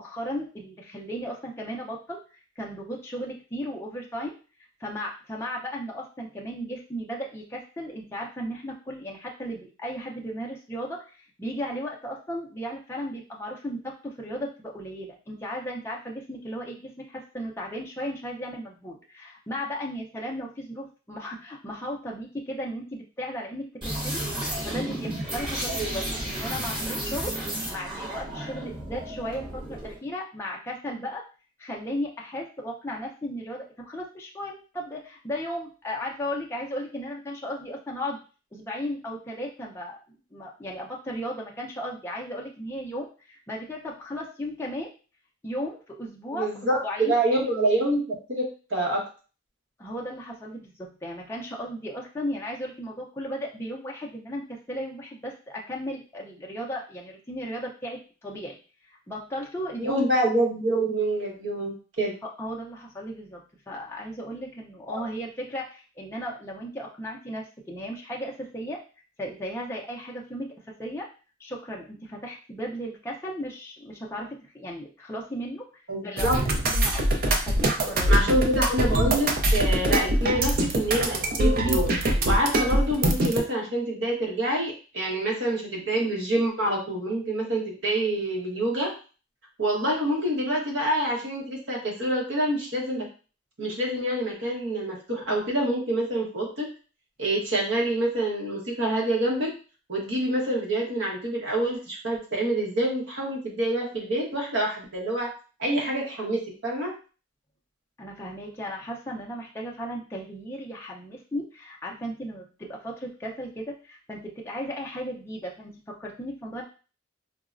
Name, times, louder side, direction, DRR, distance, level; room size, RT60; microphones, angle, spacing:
voice 1, 0.0-2.2 2.6-4.3 4.8-24.2 24.6-31.2 31.6-38.2 38.5-44.9 45.4-46.5 46.8-47.2 49.8-58.6 59.1-60.1 62.2-68.8 69.2-71.1 71.4-75.7 76.0-76.4 76.7-77.1 77.4-78.1 108.0-116.6, equal, 15° left, -2 dB, 0.4 m, -35 dB
sound 1, 23.8-30.0, right 1 dB, 25° right, 1.1 m, -32 dB
voice 2, 46.3-49.0 59.8-62.1 64.9-65.0 75.9-76.4 78.1-81.9 82.3-88.9 89.6-93.1 93.6-96.7 97.2-99.5 99.9-105.3 105.6-106.9, right 1 dB, 70° right, -2 dB, 1.0 m, -26 dB
sound 2, 76.2-83.4, right 1 dB, 45° right, 0.4 m, -23 dB
3.8 x 2.0 x 2.5 m, 0.35 s
head